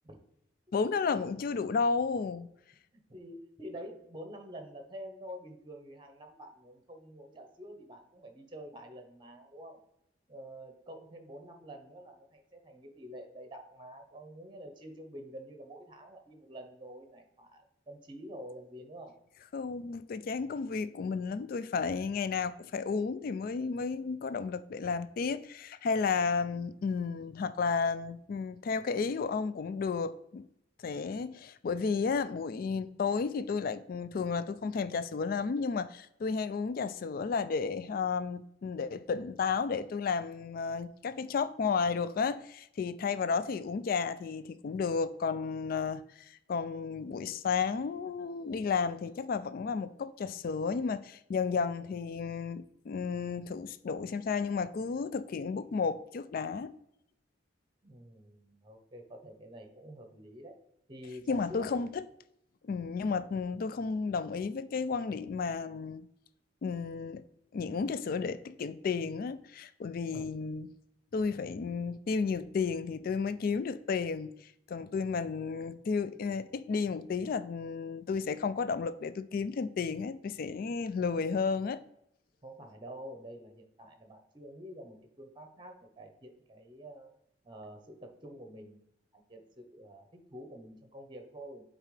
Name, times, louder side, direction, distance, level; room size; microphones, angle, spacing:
voice 1, 0.7-2.5 19.5-30.5 30.8-56.7 61.3-62.0 62.6-66.1 66.6-67.2 67.5-70.7 71.1-74.3 74.7-81.8, left 5 dB, 50° left, 0.3 m, -32 dB
voice 2, 3.1-9.8 10.3-19.1 57.8-60.6 60.9-61.8 62.8-62.9 70.1-70.3 71.1-71.3 82.4-87.1 87.4-88.8 89.1-91.6, equal, 25° right, 0.9 m, -48 dB
8.9 x 3.9 x 3.2 m
head